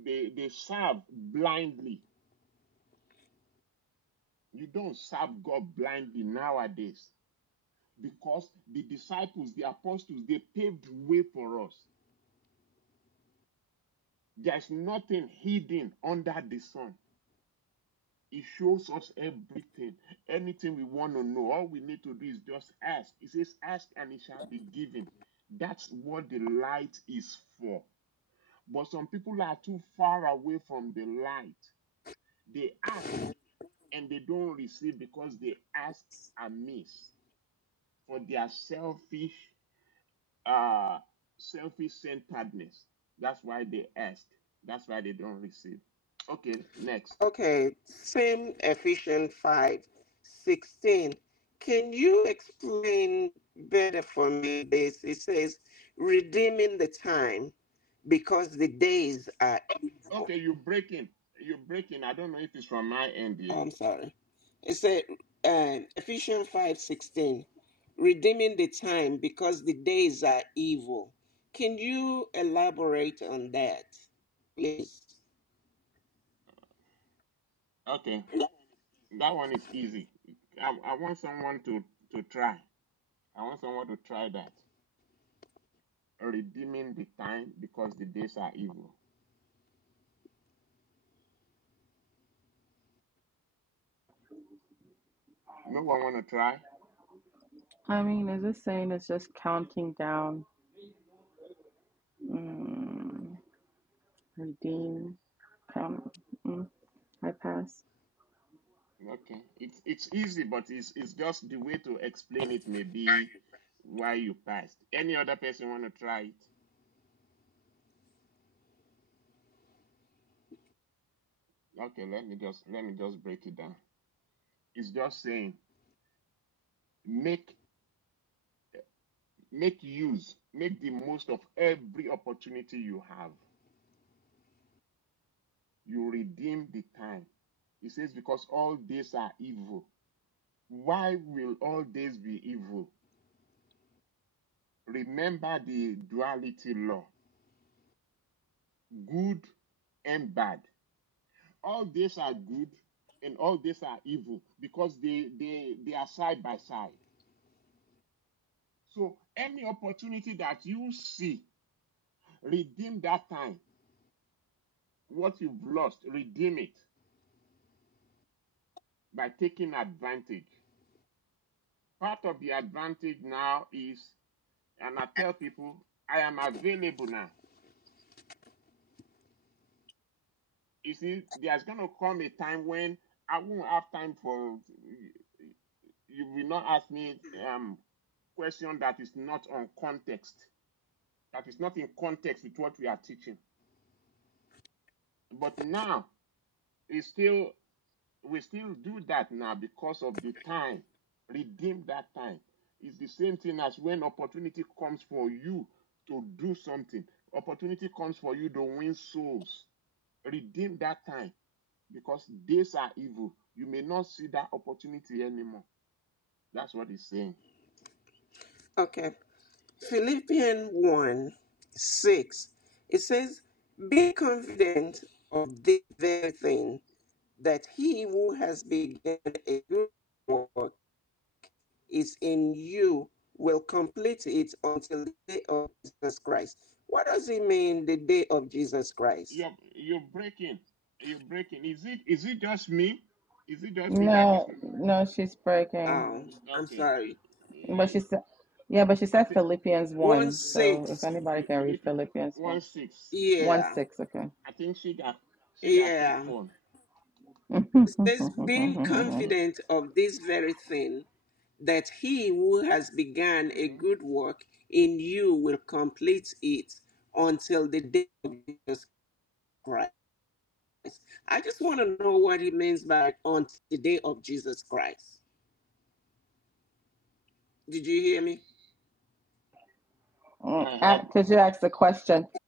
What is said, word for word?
they, they serve blindly. You don't serve God blindly nowadays, because the disciples, the apostles, they paved the way for us. There's nothing hidden under the sun. It shows us everything. Anything we want to know, all we need to do is just ask. It says, ask and it shall be given. That's what the light is for. But some people are too far away from the light. They ask and they don't receive because they ask amiss for their selfish, uh, selfish-centeredness. That's why they ask. That's why they don't receive. Okay, next. Okay, same Ephesians five sixteen. Can you explain better for me this? It says, redeeming the time because the days are evil. Okay, you're breaking. You're breaking. I don't know if it's from my end here. I'm sorry. It said, uh, Ephesians five sixteen, redeeming the time because the days are evil. Can you elaborate on that, please? Okay, that one is easy. I, I want someone to, to try. I want someone to try that. Redeeming the time because the days are evil. No one want to try? I mean, is it saying it's just counting down? Mm, redeem, count. Mm, I pass. Okay, it's it's easy, but it's it's just the way to explain it may be why you passed. Any other person want to try it? Okay, let me just let me just break it down. It's just saying make make use, make the most of every opportunity you have. You redeem the time. It says because all days are evil. Why will all days be evil? Remember the duality law. Good and bad. All days are good and all days are evil because they, they, they are side by side. So any opportunity that you see, redeem that time. What you've lost, redeem it by taking advantage. Part of the advantage now is, and I tell people, I am available now. You see, there's going to come a time when I won't have time for, you will not ask me um question that is not on context, that is not in context with what we are teaching. But now, it's still, we still do that now because of the time. Redeem that time. It's the same thing as when opportunity comes for you to do something. Opportunity comes for you to win souls. Redeem that time because days are evil. You may not see that opportunity anymore. That's what he's saying. Okay. Philippians one six. It says, be confident of this very thing, that he who has begun a good work is in you will complete it until the day of Jesus Christ. What does it mean, the day of Jesus Christ? You're, you're breaking. You're breaking. Is it is it just me? Is it just me? No, no, she's breaking. Oh, I'm okay. Sorry. But she said, yeah, but she said Philippians one. one so if anybody can read Philippians one. one six. Yeah. one six, okay. I think she got, she yeah. got it says, being confident of this very thing, that he who has begun a good work in you will complete it until the day of Jesus Christ. I just want to know what he means by on the day of Jesus Christ. Did you hear me? Mm, could you ask the question?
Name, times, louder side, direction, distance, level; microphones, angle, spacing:
voice 1, 0.0-2.0 4.5-7.1 8.0-11.8 14.4-16.9 18.3-25.1 25.5-27.8 28.7-31.5 32.5-33.1 33.9-36.0 36.4-37.1 38.1-39.5 40.5-41.0 41.4-42.8 43.2-44.2 44.6-45.8 46.3-47.1 60.1-61.1 61.4-63.6 77.9-78.3 79.1-80.1 80.6-81.8 82.1-82.6 83.4-84.5 86.2-88.9 95.6-96.6 109.0-113.3 113.8-116.3 121.7-123.8 124.8-125.6 127.0-127.4 128.7-128.8 129.5-133.4 135.9-137.2 137.8-139.8 140.7-142.9 144.9-147.1 148.9-149.4 150.0-150.6 151.6-152.7 153.2-156.9 158.9-161.4 162.4-163.6 165.1-166.7 169.1-170.4 172.0-174.1 174.8-175.8 176.1-177.3 180.8-183.0 183.3-185.1 185.4-185.5 186.1-187.8 188.4-190.3 191.3-193.4 195.3-196.1 196.9-197.5 198.2-200.8 201.3-202.4 202.8-205.7 206.1-207.1 207.3-209.6 210.2-211.3 211.9-213.3 213.6-215.6 216.5-217.3 239.3-240.6 241.0-243.0 243.5-244.3 246.5-247.1 247.5-247.9 249.1-249.2 251.1-251.8 252.4-253.1 254.4-255.2 255.6-256.5 259.2-259.4 263.5-263.9 280.6-281.0, right 8 dB, 65° right, 2.0 m, -34 dB
voice 2, 33.0-33.3 47.2-49.8 50.5-51.2 51.6-53.3 53.6-55.6 56.0-57.5 58.0-59.8 60.2-60.3 63.5-64.1 64.7-65.1 65.4-67.4 68.0-71.1 71.5-73.8 74.6-75.0 78.3-78.5 113.1-113.3 218.3-218.5 218.8-219.1 219.8-221.3 221.8-222.5 222.9-223.4 223.8-225.0 225.3-226.8 227.4-229.9 230.3-230.7 231.9-233.1 233.4-235.7 236.0-236.5 236.9-239.4 245.9-247.2 250.0-250.8 253.1-253.8 255.6-256.3 258.1-261.0 261.6-264.4 264.7-266.6 267.1-268.8 269.6-269.9 270.8-271.0 271.3-274.9 277.7-278.4, left 3 dB, 25° left, 3.9 m, -28 dB
voice 3, 97.8-100.4 100.8-100.9 101.4-101.5 102.2-103.4 104.4-105.1 105.7-106.1 106.4-106.7 107.2-107.7 243.9-244.5 244.7-246.2 247.7-248.2 248.7-252.6 253.4-253.9 254.1-254.3 257.5-259.3 280.4-282.3, right 2 dB, 5° right, 0.6 m, -27 dB
wide cardioid pair, 130°, 39 cm